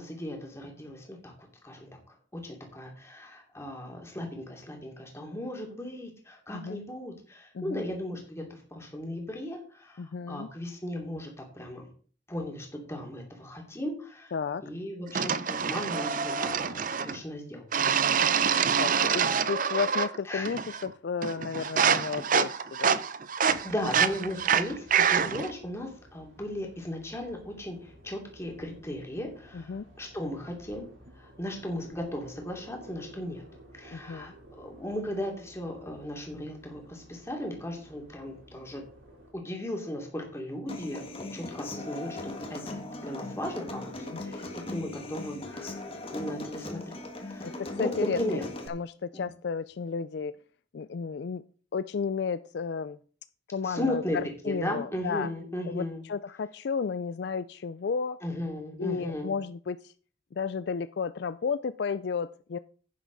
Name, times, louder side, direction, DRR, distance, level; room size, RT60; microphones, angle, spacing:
voice 1, 0.0-11.9 12.3-14.3 14.6-17.8 20.2-20.6 23.3-30.9 31.1-33.4 33.7-38.8 39.3-45.8 46.1-46.8 47.2-48.4 49.1-49.3 53.6-54.2 54.4-56.0 58.2-59.4, left 1 dB, 15° left, 1 dB, 2.7 m, -36 dB
voice 2, 7.5-7.8 10.0-10.5 14.3-14.6 18.6-23.0 29.5-29.9 33.9-34.3 47.4-48.2 48.7-50.4 50.7-51.4 51.7-53.0 53.5-54.0 54.5-55.3 55.7-58.2 58.8-59.9 60.3-62.6, left 5 dB, 60° left, 14 dB, 0.4 m, -33 dB
sound 1, 15.1-17.2 17.7-20.2 20.4-20.9 21.2-25.5, right 7 dB, 45° right, 0.6 m, -26 dB
sound 2, 23.5-39.3, right 1 dB, 90° right, 3.8 m, -54 dB
Human voice / Acoustic guitar, 40.7-48.7, left 2 dB, 30° left, 1.7 m, -39 dB
11.0 x 9.2 x 4.1 m, 0.42 s
head